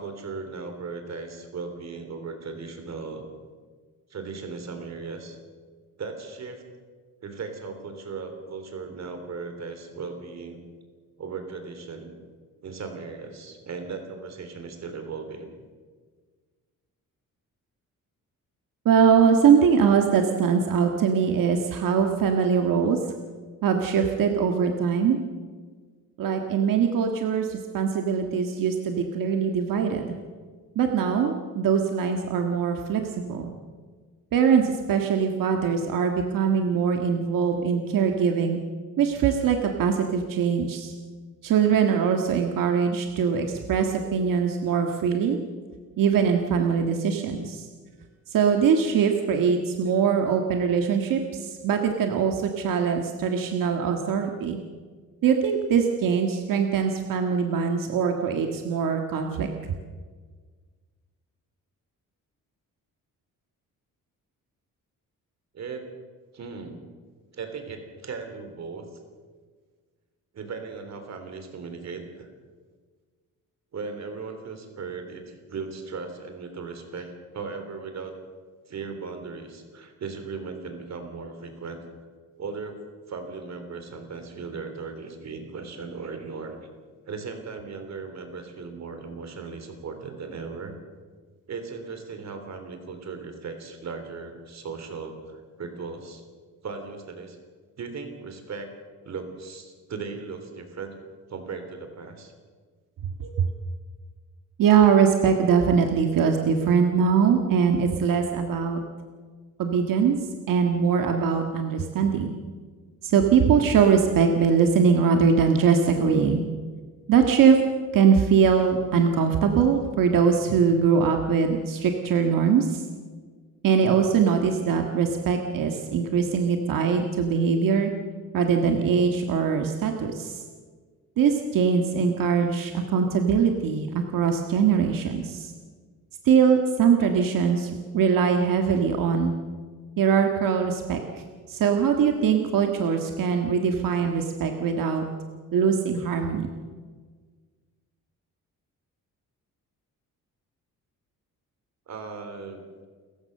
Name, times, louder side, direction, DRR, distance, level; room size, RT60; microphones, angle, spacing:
voice 1, 0.0-3.3 4.1-5.4 6.0-6.6 7.2-10.6 11.2-12.1 12.6-15.5 65.5-65.9 66.3-66.8 67.3-68.9 70.3-72.3 73.7-78.1 78.7-81.8 82.4-82.8 83.1-86.7 87.1-90.7 91.5-96.2 96.6-97.4 97.8-98.7 99.0-100.9 101.3-102.3 151.9-152.8, right 4 dB, 50° right, 7 dB, 3.6 m, -37 dB
voice 2, 18.8-23.0 23.6-25.2 26.2-30.1 30.7-33.5 34.3-38.6 39.0-40.9 41.4-45.4 46.0-47.7 48.3-54.6 55.2-59.5 103.2-103.5 104.6-108.8 109.6-110.2 110.5-112.3 113.0-116.4 117.1-117.6 117.9-122.8 123.6-127.9 128.3-130.4 131.2-135.5 136.2-139.3 140.0-141.2 141.5-145.0 145.5-146.5, right 6 dB, 75° right, 4 dB, 1.8 m, -22 dB
29.5 x 15.0 x 6.7 m, 1.5 s
cardioid pair, 150°, 34 cm